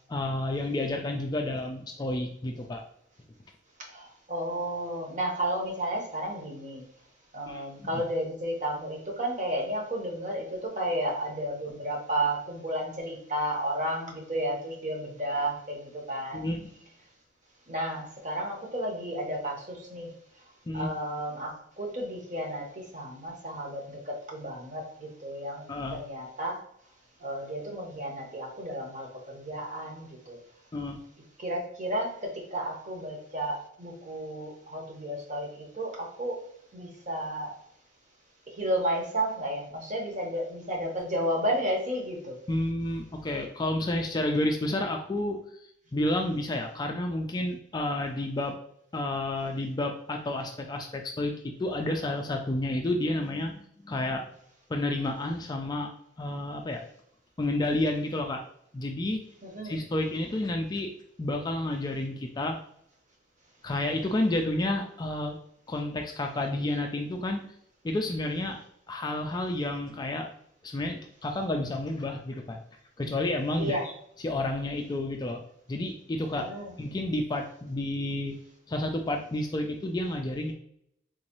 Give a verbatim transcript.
uh, yang diajarkan juga dalam Stoik gitu Kak. Oh, nah kalau misalnya sekarang gini, eh, kalau dari ceritamu itu kan kayaknya aku dengar itu tuh kayak ada beberapa kumpulan cerita orang gitu ya, terus dia bedah kayak gitu kan. Hmm, Nah, sekarang aku tuh lagi ada kasus nih. hmm, Em, aku tuh dikhianati sama sahabat dekatku banget gitu, yang uh, ternyata eh, dia tuh mengkhianati aku dalam hal pekerjaan gitu. uh, Kira-kira ketika aku baca buku How to Be a Stoic itu, aku bisa heal myself nggak ya? Maksudnya bisa bisa dapat jawaban nggak sih gitu? Hmm, oke. Okay. Kalau misalnya secara garis besar aku bilang bisa ya, karena mungkin uh, di bab uh, di bab atau aspek-aspek stoik itu ada salah satunya itu dia namanya kayak penerimaan sama uh, apa ya, pengendalian gitu loh Kak. Jadi si Mm-mm. stoik ini tuh nanti bakal ngajarin kita kayak itu kan jatuhnya eh, konteks kakak dihianatin itu kan itu sebenarnya hal-hal yang kayak sebenarnya kakak nggak bisa ngubah gitu kan kecuali emang Iya. dari si orangnya itu gitu loh. Jadi itu Kak Mm. mungkin di part di salah satu part di story itu dia ngajarin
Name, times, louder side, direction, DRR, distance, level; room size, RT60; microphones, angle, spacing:
voice 1, 0.1-2.8 7.5-7.9 16.3-16.7 20.7-20.9 25.7-26.0 30.7-31.0 42.5-48.6 48.9-54.2 54.7-55.9 56.2-56.8 57.4-58.4 58.7-59.2 59.6-60.9 61.2-62.6 63.6-65.4 65.7-67.5 67.8-68.6 68.9-70.3 70.6-72.6 73.0-73.8 74.2-75.4 75.7-76.5 76.8-78.4 78.7-80.5, left 1 dB, 20° left, 3 dB, 0.3 m, -30 dB
voice 2, 3.8-6.8 7.3-16.5 17.7-20.1 20.7-26.6 27.2-30.4 31.4-36.4 36.7-37.6 38.5-42.3 47.5-47.6 59.5-59.8 73.6-73.9 76.3-76.7, right 1 dB, 40° right, -1 dB, 1.0 m, -32 dB
3.8 x 2.7 x 3.0 m, 0.69 s
head